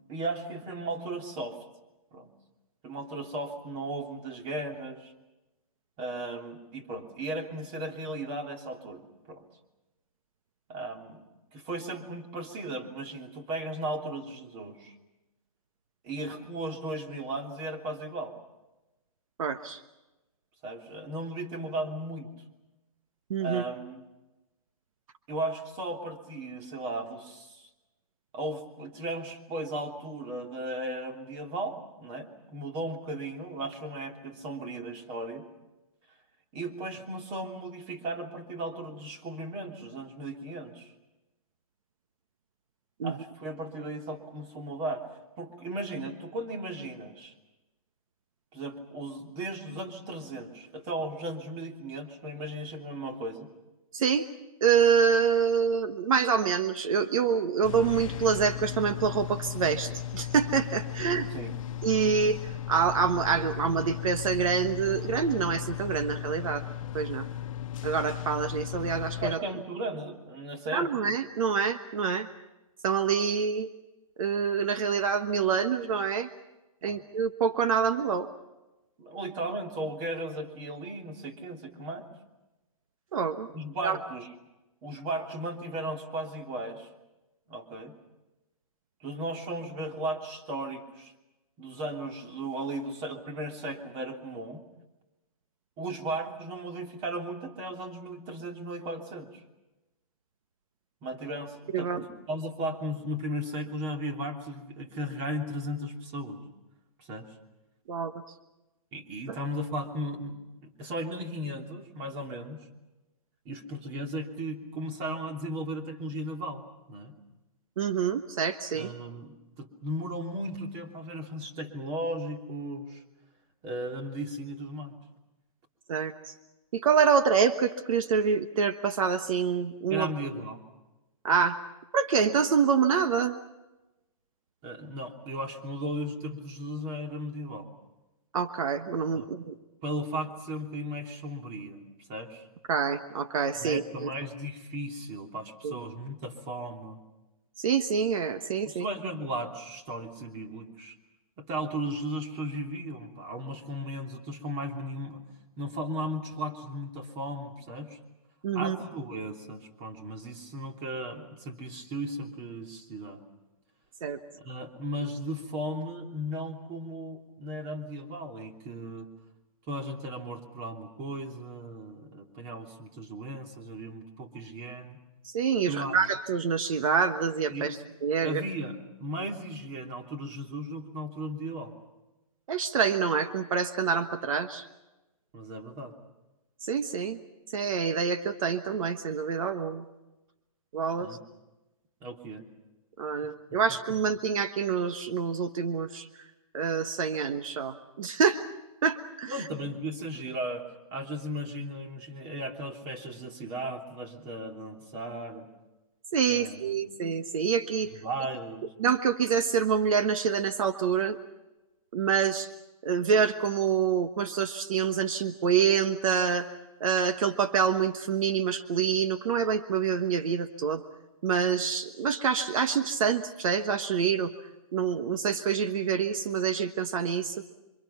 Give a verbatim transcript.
E acho que foi uma altura soft. Pronto. Foi uma altura soft, não houve muitas guerras. Um, e pronto. E era conhecer a realidade dessa altura. Pronto. Um, que foi sempre muito parecida. Imagina, tu pegas na altura de Jesus e recuas dois mil anos e era quase igual. Pois. Percebes? Não devia ter mudado muito. Uhum. Um, eu acho que só a partir, sei lá, dos, houve, tivemos depois a altura da era medieval, né? Que mudou um bocadinho, eu acho que foi uma época de sombria da história, e depois começou a modificar a partir da altura dos descobrimentos, dos anos mil e quinhentos. Uhum. Acho que foi a partir daí só que começou a mudar. Porque imagina, tu quando imaginas, por exemplo, os, desde os anos trezentos até aos anos mil e quinhentos, não imaginas sempre a mesma coisa? Sim, uh, mais ou menos. Eu, eu, eu dou-me muito pelas épocas também pela roupa que se veste. Sim. E há, há, uma, há uma diferença grande, grande não é assim tão grande na realidade, pois não. Agora que falas nisso, aliás, acho que era... Acho que é muito grande, não sei. Não, não é, não é, não é. São ali, uh, na realidade, mil anos, não é? Em que pouco ou nada mudou. Literalmente, houve guerras aqui e ali, não sei o quê, não sei o que mais. Oh, os barcos, não. Os barcos mantiveram-se quase iguais, ok? Nós fomos ver relatos históricos dos anos, do, ali do, do primeiro século da Era Comum. Os barcos não modificaram muito até aos anos mil e trezentos, mil e quatrocentos. Mantiveram-se. Estamos a falar que no primeiro século já havia barcos a carregarem trezentas pessoas, percebes? Logo. E, e estamos a falar que só em mil e quinhentos, mais ou menos, e os portugueses é que começaram a desenvolver a tecnologia naval, não é? Uhum, certo, sim. Um, demorou muito tempo a haver avanços tecnológicos, uh, a medicina e tudo mais. Certo. E qual era a outra época que tu querias ter, ter passado assim? Era uma... medieval. Ah, para quê? Então se não mudou-me nada? Uh, não, eu acho que mudou desde o tempo de Jesus, já era medieval. Ok. Não... Pelo facto de ser um bocadinho mais sombria, percebes? Ok, ok, sim. É mais difícil para as pessoas, muita fome. Sim, sim, é, sim, sim. Se vais ver relatos históricos e bíblicos, até à altura de Jesus as pessoas viviam, pá, algumas com menos, outras com mais mínimo. Não, não há muitos relatos de muita fome, percebes? Uhum. Há doenças, pronto, mas isso nunca, sempre existiu e sempre existirá. Certo. Uh, mas de fome, não como na era medieval, em que toda a gente era morto por alguma coisa, apanhavam-se muitas doenças, havia muito pouca higiene. Sim, e os ratos nas cidades e a peste negra. Havia mais higiene na altura de Jesus do que na altura medieval. É estranho, não é? Como parece que andaram para trás. Mas é verdade. Sim, sim. Sim, é a ideia que eu tenho também, sem dúvida alguma. Bolas. É o que é. Olha, eu acho que me mantinha aqui nos, nos últimos uh, cem anos só. Não, também devia ser giro. Às vezes imagina, imagina é aquelas festas da cidade, toda a gente a dançar. Sim, é, sim, sim, sim. E aqui, não que eu quisesse ser uma mulher nascida nessa altura, mas ver como, como as pessoas vestiam nos anos cinquenta, uh, aquele papel muito feminino e masculino, que não é bem como eu vivo a minha vida toda. Mas, mas que acho, acho interessante, percebes? Acho giro. Não, não sei se foi giro viver isso, mas é giro pensar nisso.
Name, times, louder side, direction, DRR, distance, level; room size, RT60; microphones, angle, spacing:
voice 1, 0.1-1.6 2.1-2.3 2.8-5.1 6.0-9.4 10.7-11.2 11.5-14.9 16.0-18.3 20.6-22.3 23.4-24.0 25.3-27.7 28.3-35.4 36.5-40.9 43.0-45.1 45.4-47.3 48.5-53.5 61.3-61.6 69.2-71.1 76.8-77.0 79.0-82.1 83.5-84.3 84.8-86.9 87.5-87.9 89.0-91.1 91.6-94.7 95.8-99.3 101.0-106.4 107.0-107.3 108.9-110.4 110.6-112.6 113.4-116.6 116.9-117.1 118.7-123.0 123.6-125.0 129.9-130.6 134.6-137.7 139.1-139.3 139.8-141.8 142.1-142.5 143.5-147.0 148.6-150.9 151.4-155.2 155.6-158.0 158.5-163.2 164.3-169.1 169.7-175.0 175.7-176.0 177.5-177.8 178.2-181.7 185.3-185.9 191.0-191.2 192.0-192.4 199.3-200.7 200.9-205.5 206.3-207.0 207.8-208.6, right 1 dB, 30° right, 4 dB, 3.1 m, -36 dB
voice 2, 19.4-19.8 23.3-23.6 43.0-43.2 53.9-54.3 54.6-61.3 61.8-66.6 66.9-67.3 67.8-69.4 70.7-72.3 72.8-73.7 74.2-76.3 76.8-78.3 83.1-83.5 83.8-84.0 101.7-102.0 107.9-108.2 109.3-109.4 117.8-118.9 125.9-126.3 126.7-130.1 131.2-131.6 131.9-133.4 138.3-139.5 142.7-144.1 145.6-145.8 147.6-148.8 158.4-158.8 164.0-164.2 175.2-177.8 178.0-178.4 182.5-184.7 186.6-187.2 187.5-189.8 190.7-191.1 193.0-196.1 196.5-198.4 198.8-199.4 206.1-207.9 208.8-211.2 211.9-212.5 212.8-216.5 216.8-220.8 221.2-224.3 224.7-227.4, right 6 dB, 65° right, 9 dB, 1.3 m, -26 dB
sound 1, 57.6-69.4, left 11 dB, 65° left, 1.0 m, -36 dB
28.0 x 25.5 x 5.8 m, 1.0 s
hypercardioid pair, 145°, 18 cm